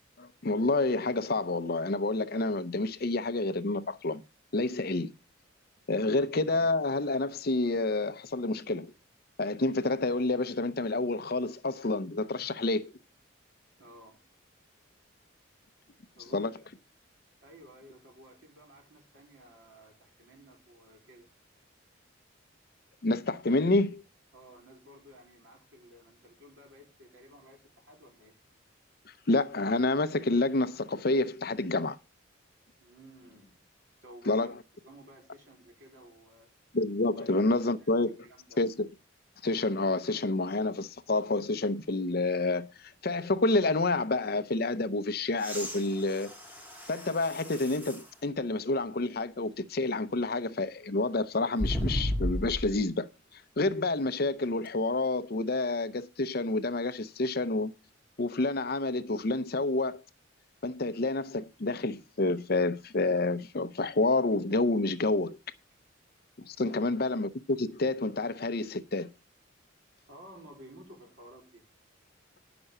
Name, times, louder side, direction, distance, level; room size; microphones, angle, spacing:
voice 1, 0.2-4.2 4.5-5.1 5.9-8.9 9.4-12.9 16.3-16.5 23.0-24.0 29.3-32.0 34.3-34.5 36.7-38.1 38.6-38.9 39.4-46.3 46.9-57.7 58.2-60.0 60.6-65.4 66.5-69.1, left 2 dB, 50° left, 0.6 m, -29 dB
voice 2, 13.8-14.2 16.1-16.5 17.4-21.3 24.3-28.3 32.8-33.6 34.0-34.5 34.8-36.5 37.1-37.3 37.7-38.6 66.7-67.0 70.1-71.6, equal, 70° right, 4.5 m, -54 dB
sound 1, 45.4-48.1 48.8-48.9 51.6-52.8 54.7-54.8, left 1 dB, 10° right, 1.5 m, -34 dB
9.8 x 6.0 x 6.6 m
head